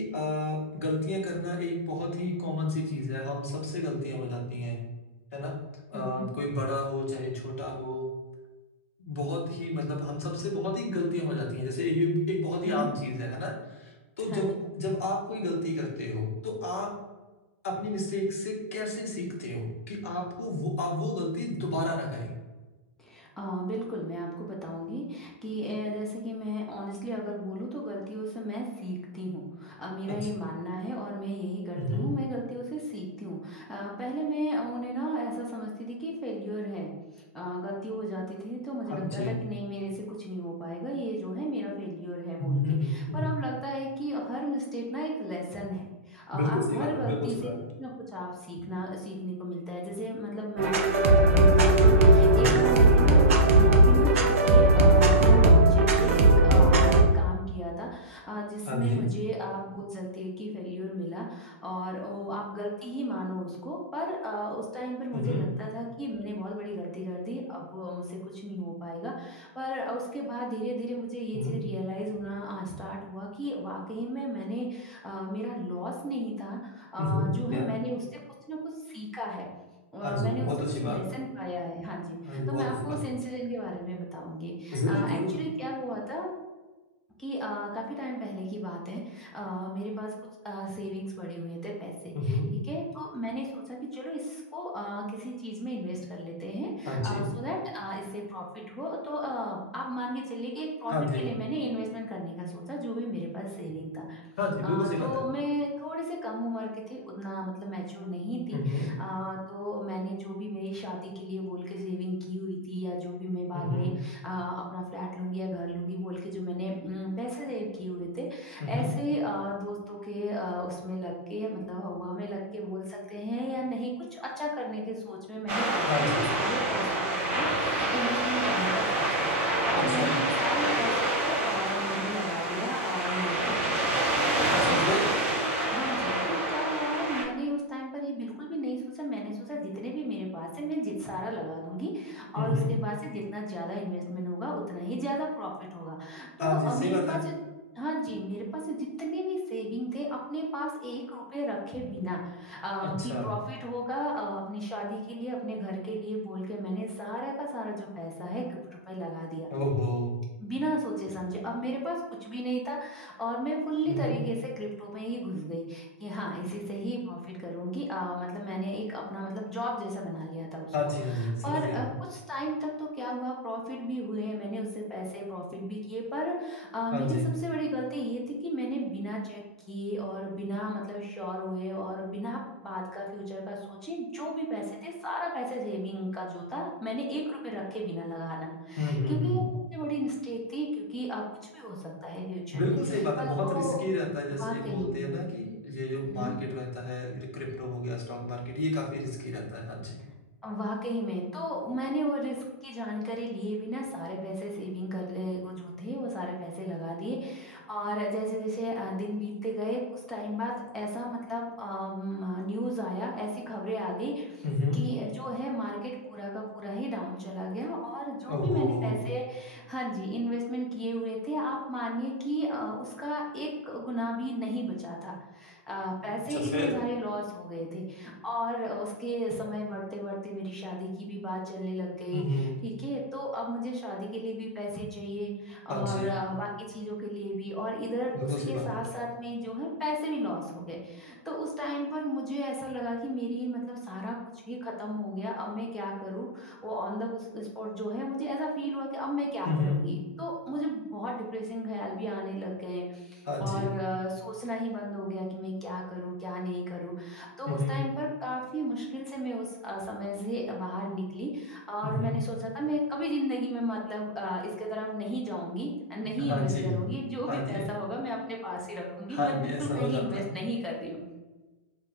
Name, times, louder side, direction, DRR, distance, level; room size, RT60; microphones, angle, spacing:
voice 1, 0.0-4.8 5.3-5.5 5.9-8.1 9.1-16.9 17.6-22.3 30.1-30.2 31.8-32.1 38.9-39.4 42.4-43.3 46.3-47.7 52.3-52.6 58.7-59.1 65.1-65.4 71.3-71.6 77.0-77.8 80.0-81.0 82.3-83.0 84.7-85.4 92.1-92.5 96.9-97.3 100.9-101.3 104.4-105.2 108.5-108.9 113.5-114.0 118.6-118.9 125.9-126.3 129.7-130.2 134.5-135.1 142.4-142.7 146.4-147.2 152.8-153.3 159.5-160.2 163.9-164.2 170.7-171.8 176.9-177.3 188.8-189.5 192.5-200.0 214.4-214.8 218.3-219.0 226.0-226.8 232.1-232.6 235.7-236.2 238.1-238.8 249.4-249.8 253.3-253.7 257.5-257.8 261.8-262.1 266.2-266.7 267.3-267.7 269.1-270.4, left 2 dB, 70° left, 1 dB, 0.7 m, -30 dB
voice 2, 5.9-6.3 12.6-12.9 14.3-14.5 23.0-47.5 47.8-53.3 53.5-78.0 78.5-79.5 79.9-80.5 80.8-86.3 87.2-92.4 92.7-104.2 104.6-133.8 134.7-147.4 147.8-159.5 160.4-170.7 171.1-189.4 189.7-192.8 193.2-193.8 194.4-195.0 196.1-196.3 200.4-214.4 214.7-271.0, equal, 5° left, -4 dB, 0.6 m, -34 dB
sound 1, 50.6-57.0, right 2 dB, 70° right, 0.4 m, -18 dB
sound 2, 125.5-137.2, right 1 dB, 25° right, 1.0 m, -27 dB
2.2 x 2.1 x 3.5 m, 1.1 s
figure-of-eight pair, 100°, 8 cm